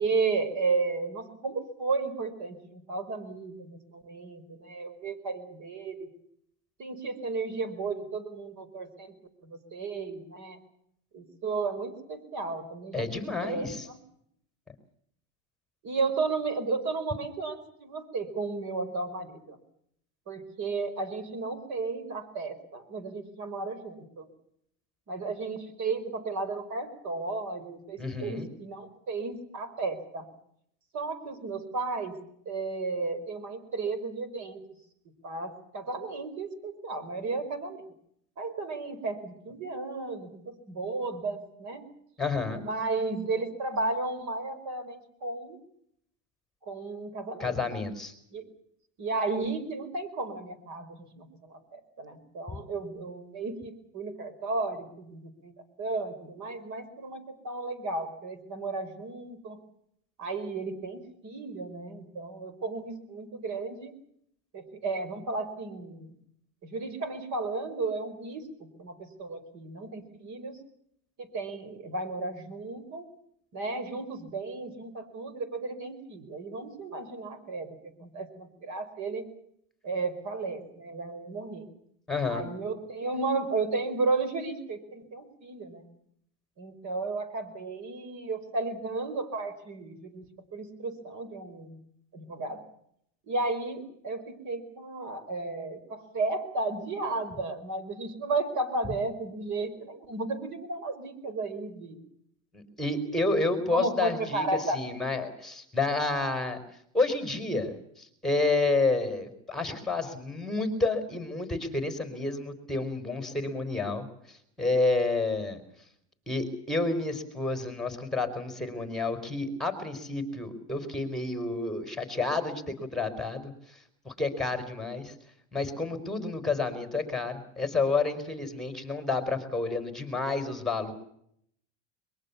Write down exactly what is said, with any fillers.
E, eh, nossa, como foi importante juntar os amigos nesse momento, né, eu ver o carinho deles, sentir essa energia boa de todo mundo torcendo por vocês, né, isso é muito especial, também já É senti demais. muito. E eu tô no me eu tô no momento antes de você com o meu atual marido, porque a gente não fez a festa, mas a gente já mora junto. Mas a gente fez a papelada no cartório, fez tudo Uhum. isso, e não fez a festa. Só que os meus pais, eh, têm uma empresa de eventos que faz casamento em especial, a maioria é casamento. Faz também festa de quinze anos, essas bodas, né, Aham. mas eles trabalham maioritariamente com com casamentos. Casamentos. E e aí que não tem como na minha casa a gente não fazer uma festa, né. Então eu eu meio que fui no cartório, fiz a documentação e tudo mais, mais por uma questão legal, porque daí você vai morar junto, aí ele tem filho, né, então eu corro um risco muito grande, esse eh, vamos falar assim, juridicamente falando, é um risco para uma pessoa que não tem filhos, que tem vai morar junto, né, junta os bens, junta tudo e depois ele tem filho. Aí vamos imaginar, credo, que acontece uma desgraça e ele, eh, falece, né, vai morrer. Aham. Aí eu tenho uma eu tenho embrolho jurídico aí, porque ele tem um filho, né. Então eu acabei oficializando a parte jurídica por instrução de um advogado. E aí eu fiquei com a, eh, com a festa adiada, mas a gente não vai escapar dessa de jeito nenhum. Você podia me dar umas dicas aí de E eu eu de posso como foi dar preparar dicas essa sim, festa? mas da hoje em dia, eh, acho que faz muita e muita diferença mesmo ter um bom cerimonial. Eh, e eu e minha esposa, nós contratamos um cerimonial que, a princípio, eu fiquei meio chateado de ter contratado, porque é caro demais. Mas como tudo no casamento é caro, essa hora, infelizmente, não dá para ficar olhando demais os valores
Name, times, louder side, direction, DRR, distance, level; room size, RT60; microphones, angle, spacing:
voice 1, 0.0-6.1 6.8-9.1 9.4-10.6 11.1-13.0 13.4-14.0 15.8-19.6 20.3-24.3 25.1-30.3 30.9-32.2 32.4-34.6 35.2-37.8 38.4-41.9 42.5-45.6 46.6-47.6 48.3-48.4 49.0-55.5 55.8-59.6 60.2-63.9 64.5-66.2 66.6-70.6 71.2-73.1 73.5-79.2 79.8-81.7 82.3-85.9 86.6-90.2 90.5-91.8 92.1-92.6 93.3-102.0 103.7-105.0, right 3 dB, 50° right, 13 dB, 5.1 m, -33 dB
voice 2, 12.9-13.9 28.0-28.5 42.2-42.6 47.4-48.1 52.5-52.6 82.1-82.4 102.5-104.4 104.7-106.6 106.9-115.6 116.3-125.1 125.5-130.9, left 3 dB, ahead, 8 dB, 4.4 m, -30 dB
22.5 x 22.0 x 7.1 m, 0.71 s
supercardioid pair, 115°, 38 cm